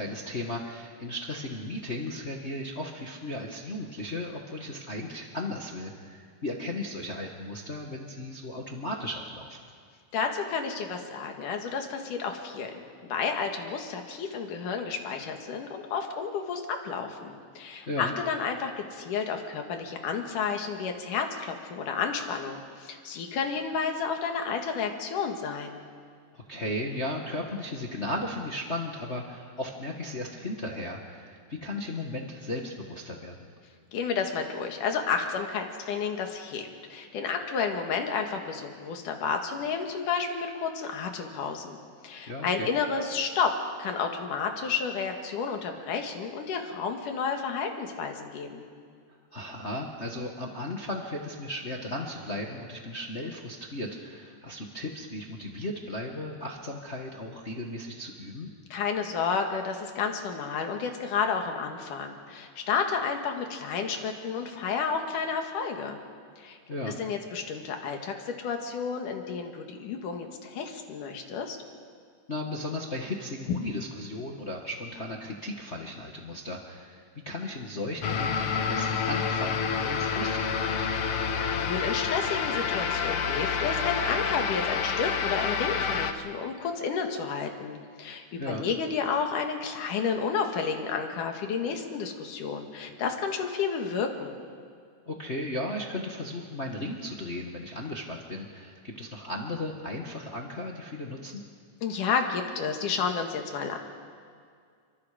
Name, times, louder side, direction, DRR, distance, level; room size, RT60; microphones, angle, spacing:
voice 1, 0.0-9.6 17.8-18.1 26.3-33.4 42.3-42.7 49.3-58.5 66.7-67.0 72.3-80.8 88.4-88.7 95.0-101.4, left 1 dB, 35° left, 1 dB, 1.1 m, -36 dB
voice 2, 10.1-25.8 33.9-41.8 42.0-48.6 58.7-66.0 66.4-66.6 67.0-71.6 81.3-94.3 101.8-103.8, left 6 dB, 75° left, 4 dB, 3.3 m, -31 dB
sound 1, 78.0-86.1, left 6 dB, 60° left, 1.5 m, -28 dB
30.0 x 24.0 x 5.1 m, 2.1 s
omnidirectional pair, 3.7 m